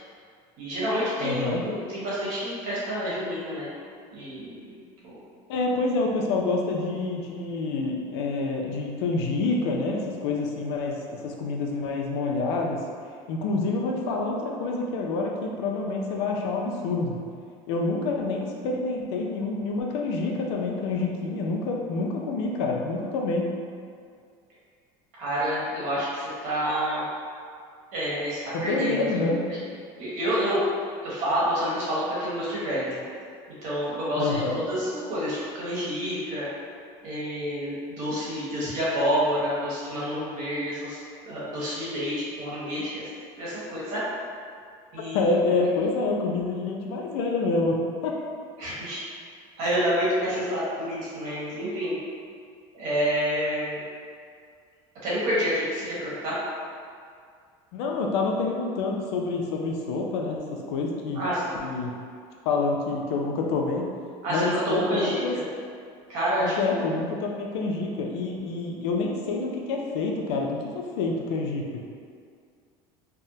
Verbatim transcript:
E geralmente Aham. tem tem bastante festa junina, né. E o É, pois é, o pessoal gosta de de, eh, de canjica, né, essas coisas assim mais essas comidas mais molhadas. Inclusive eu vou te falar outra coisa aqui agora que provavelmente você vai achar um absurdo. Eu nunca nem experimentei nenhum nenhuma canjica também, canjiquinha, nunca nunca comi, cara, nunca tomei. Cara, eu acho que você tá, eh, você tá Tô perdendo, perdendo, né? viu. E eu eu eu falo meus amigos falam que eu tenho gosto de velho. Então eu gosto de Aham. todas essas coisas, tipo canjica, eh, doce doce de abóbora, doce de mamão verde, essas hã, doce de leite com ameixa, essa coisa, sabe. E É, pois é, comida de gente mais velha mesmo. aí geralmente nesses lados políticos, né, mas enfim. Eh, até me perdi aqui, o que você ia perguntar? Não, eu estava perguntando sobre, sobre sopa, né? Essas coisas que, Ah, sim. que falando que, que eu nunca tomei, Ah, você nunca mas tomou é uma canjica? coisa. Cara, acho É, eu nunca tomei canjica. E, e eu nem sei do que, que é feito, cara. Do que, que é feito canjica?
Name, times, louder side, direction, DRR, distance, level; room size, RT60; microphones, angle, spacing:
voice 1, 0.6-3.7 4.1-5.1 25.1-27.0 27.9-29.3 30.0-30.6 31.0-33.0 33.6-36.5 37.0-41.0 41.2-43.1 43.4-44.0 44.9-45.5 48.6-49.0 49.6-52.0 52.7-53.8 55.0-56.4 61.1-61.6 64.2-65.5 66.1-66.8, equal, 70° right, -8 dB, 1.3 m, -28 dB
voice 2, 1.2-1.6 5.5-12.8 13.3-17.2 17.7-23.5 28.5-29.4 34.2-34.6 45.1-48.2 57.7-61.2 61.6-61.9 62.5-63.8 64.3-65.3 66.4-71.6, left 3 dB, 90° left, 0 dB, 0.5 m, -27 dB
3.4 x 2.1 x 2.7 m, 2.2 s
supercardioid pair, 125°, 14 cm